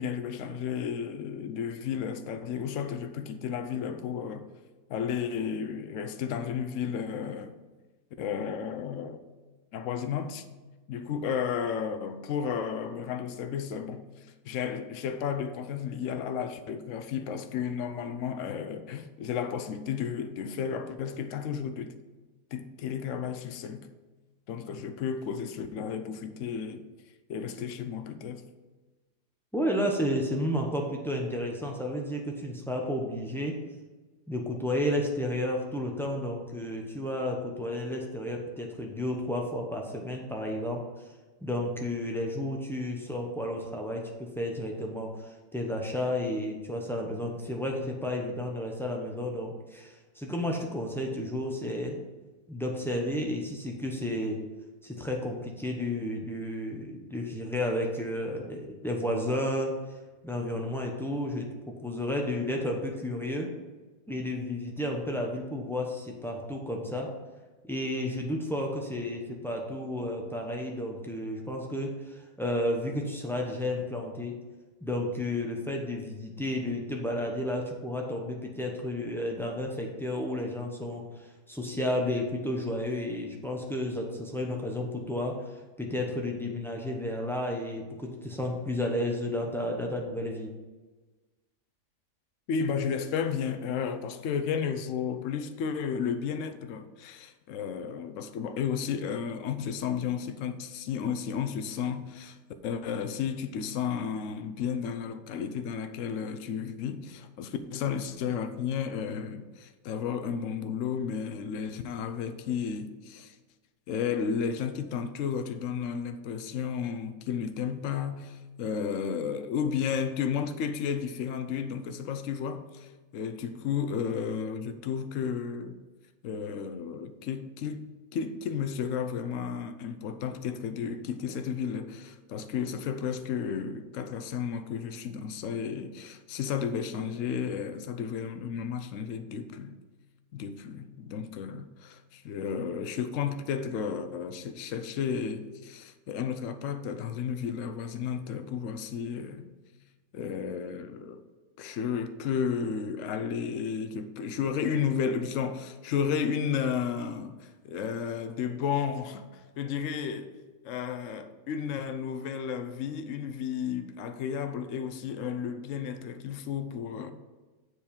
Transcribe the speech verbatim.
bien je vais changer de ville, c'est-à-dire, ou soit je peux quitter la ville pour euh, aller rester dans une ville euh, euh, avoisinante. Du coup, euh, pour euh, me rendre au service, euh, bon, j'ai j'ai pas de contraintes liées à la, à la géographie parce que normalement, euh, j'ai la possibilité de, de faire presque quatre jours de, de télétravail sur cinq. Donc, je peux poser cela et profiter et rester chez moi peut-être. Oui, là, c'est c'est même encore plutôt intéressant. Ça veut dire que tu ne seras pas obligé de côtoyer l'extérieur tout le temps. Donc, euh, tu vas côtoyer l'extérieur peut-être deux ou trois fois par semaine, par exemple. Donc, euh, les jours où tu sors pour aller au travail, tu peux faire directement tes achats et tu restes à la maison. C'est vrai que c'est pas évident de rester à la maison. Donc, ce que moi, je te conseille toujours, c'est d'observer. Et si c'est que c'est c'est très compliqué de, de, de gérer avec euh, les, les voisins, l'environnement et tout, je te proposerais de- d'être un peu curieux et de visiter un peu la ville pour voir si c'est partout comme ça. Et je doute fort que c'est c'est partout euh, pareil. Donc, euh, je pense que euh, vu que tu seras déjà implanté, donc euh, le fait de visiter, de te balader là, tu pourras tomber peut-être euh, dans un secteur où les gens sont sociables et plutôt joyeux. Et je pense que ça, ça serait une occasion pour toi peut-être de déménager vers là et pour que tu te sentes plus à l'aise dans ta, dans ta nouvelle vie. Oui, bah, je l'espère bien, euh, parce que rien ne vaut plus que le bien-être. Euh, parce que bon, et aussi, euh, on se sent bien aussi quand si on, si on se sent, euh, si tu te sens bien dans la localité dans laquelle euh, tu vis, parce que ça ne sert à rien euh, d'avoir un bon boulot, mais les gens avec qui et les gens qui t'entourent te donnent l'impression qu'ils ne t'aiment pas, euh, ou bien te montrent que tu es différent d'eux, donc c'est pas ce qu'ils voient. Et du coup, euh, je trouve que euh, qu'il qu'il- qu'il- qu'il me sera vraiment important peut-être de quitter cette ville parce que ça fait presque quatre à cinq mois que je suis dans ça et si ça devait changer, euh, ça devrait vraiment changer depuis depuis. Donc, euh, je, je compte peut-être euh, ch- chercher un autre appart dans une ville avoisinante pour voir si euh, euh, je peux aller, je peux- j'aurai une nouvelle option, j'aurai une euh, euh, de bon, je dirais euh, une nouvelle vie, une vie agréable et aussi euh, le bien-être qu'il faut pour, euh,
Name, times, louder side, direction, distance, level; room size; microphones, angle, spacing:
voice 1, 0.0-4.5 4.9-7.5 8.2-9.3 9.7-10.4 10.9-22.0 22.5-23.9 24.5-26.8 27.3-28.4 92.5-102.4 102.6-113.4 113.9-125.8 126.2-127.8 128.1-139.8 140.3-149.5 150.1-151.2 151.6-160.3 160.6-167.1, left 7 dB, 65° left, 0.8 m, -33 dB
voice 2, 29.5-33.6 34.3-40.8 41.4-45.2 45.5-52.0 52.5-54.4 54.8-59.7 60.2-61.5 61.8-63.5 64.1-67.1 67.6-74.4 74.8-85.5 85.8-90.5, left 1 dB, ahead, 0.6 m, -32 dB
7.2 x 4.8 x 5.3 m
omnidirectional pair, 1.8 m